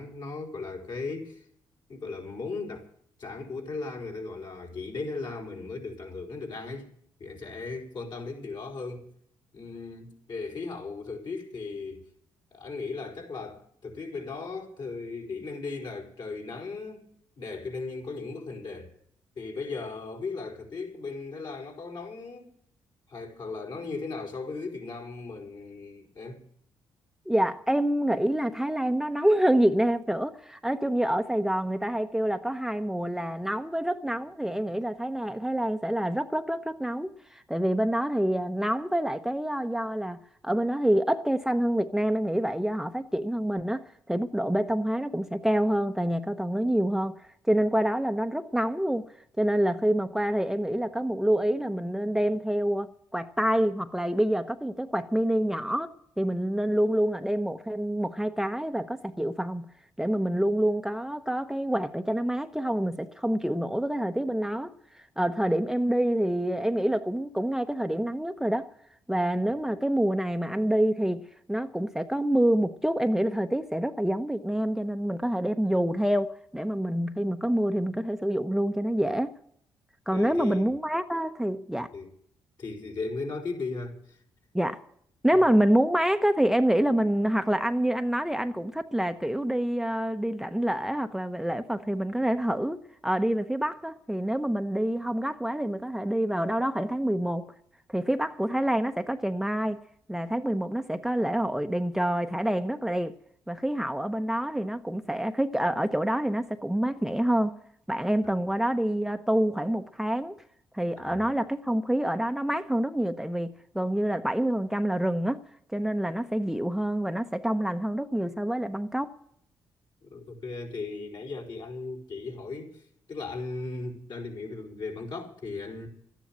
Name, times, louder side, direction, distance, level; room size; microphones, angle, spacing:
voice 1, 0.0-1.4 1.9-2.9 3.2-6.9 7.2-9.1 9.5-12.0 12.5-17.1 17.4-18.9 19.4-22.5 23.1-26.5 80.1-80.7 81.9-82.1 82.6-84.2 85.3-85.4 111.0-111.1 120.0-122.8 123.1-125.9, left 3 dB, 60° left, 5.0 m, -37 dB
voice 2, 27.3-40.2 40.4-49.1 49.4-59.7 60.0-68.7 69.1-71.2 71.5-79.3 80.1-81.9 84.5-84.8 85.2-97.5 97.9-99.8 100.1-103.1 103.5-107.6 107.9-110.3 110.7-115.4 115.7-119.1, right 1 dB, 5° right, 0.8 m, -27 dB
13.0 x 10.0 x 9.1 m
supercardioid pair, 65°, 9 cm